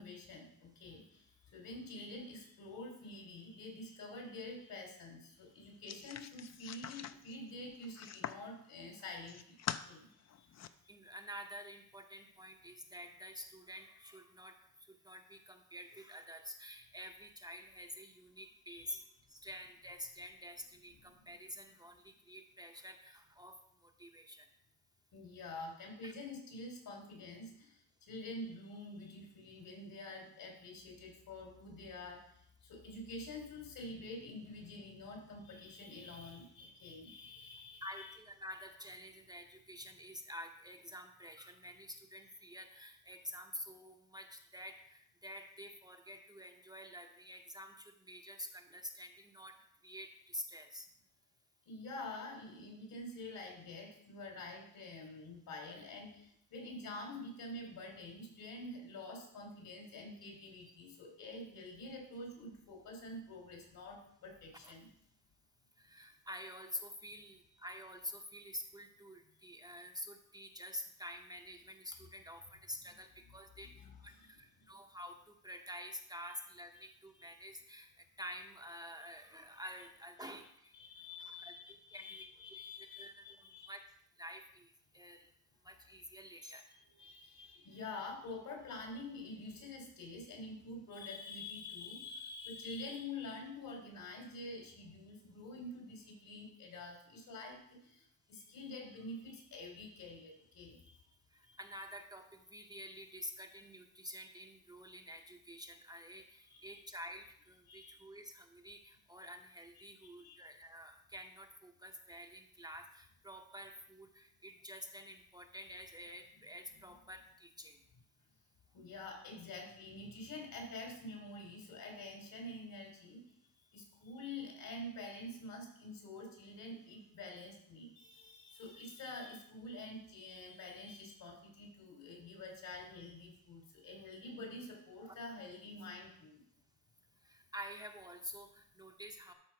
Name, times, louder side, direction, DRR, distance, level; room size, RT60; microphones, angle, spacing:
voice 1, 0.0-10.1 10.4-10.5 12.8-12.9 18.7-19.0 21.2-21.3 25.1-38.2 51.6-64.9 67.0-67.6 73.5-74.3 74.6-74.8 77.1-77.3 80.2-80.3 80.7-83.7 86.4-86.5 86.9-101.0 106.5-106.8 107.7-108.0 110.0-110.5 116.8-116.9 118.7-123.2 123.7-136.4, left 2 dB, 80° left, 0 dB, 3.4 m, -48 dB
sound 1, 5.9-8.5 9.0-9.8 10.3-10.7, left 9 dB, 50° left, 0.5 m, -44 dB
voice 2, 10.9-14.6 15.0-23.6 24.0-24.5 26.0-26.1 37.8-49.6 49.8-50.9 64.6-64.7 65.8-73.7 74.0-75.2 75.4-77.9 78.2-80.7 81.3-81.5 81.9-82.6 83.0-83.3 83.7-83.8 84.2-85.3 85.6-86.7 101.3-117.8 135.0-135.1 137.2-139.3, equal, 10° right, 4 dB, 0.6 m, -49 dB
12.5 x 4.4 x 5.8 m, 0.71 s
wide cardioid pair, 160°, 34 cm